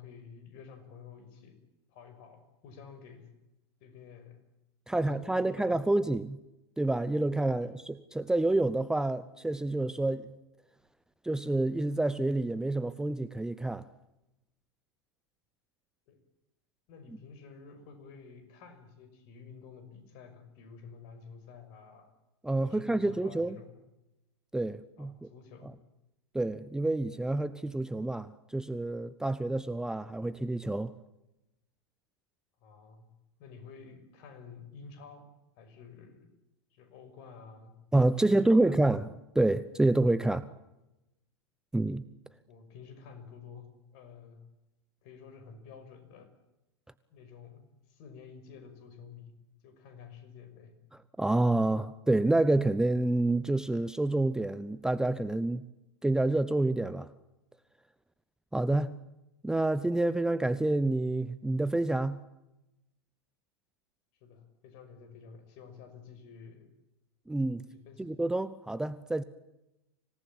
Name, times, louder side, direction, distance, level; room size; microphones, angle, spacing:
voice 1, 0.0-1.6 1.9-3.3 3.8-4.4 4.9-5.8 7.5-7.7 16.1-16.2 16.9-22.1 22.5-23.7 25.0-25.8 32.6-33.1 33.4-35.3 35.6-36.3 36.7-37.8 38.1-38.9 40.2-40.4 42.5-44.4 45.0-46.3 47.1-49.3 49.6-50.8 64.2-66.6 67.6-68.1, left 6 dB, 50° left, 6.0 m, -51 dB
voice 2, 4.9-6.4 6.8-10.3 11.2-13.9 22.4-23.6 24.5-25.1 26.3-30.9 37.9-39.1 39.3-40.5 41.7-42.0 51.2-55.6 56.0-57.1 58.5-59.0 59.4-62.2 67.3-67.6 68.0-69.2, right 2 dB, 5° right, 0.8 m, -28 dB
26.0 x 18.5 x 8.9 m
figure-of-eight pair, 95°, 14 cm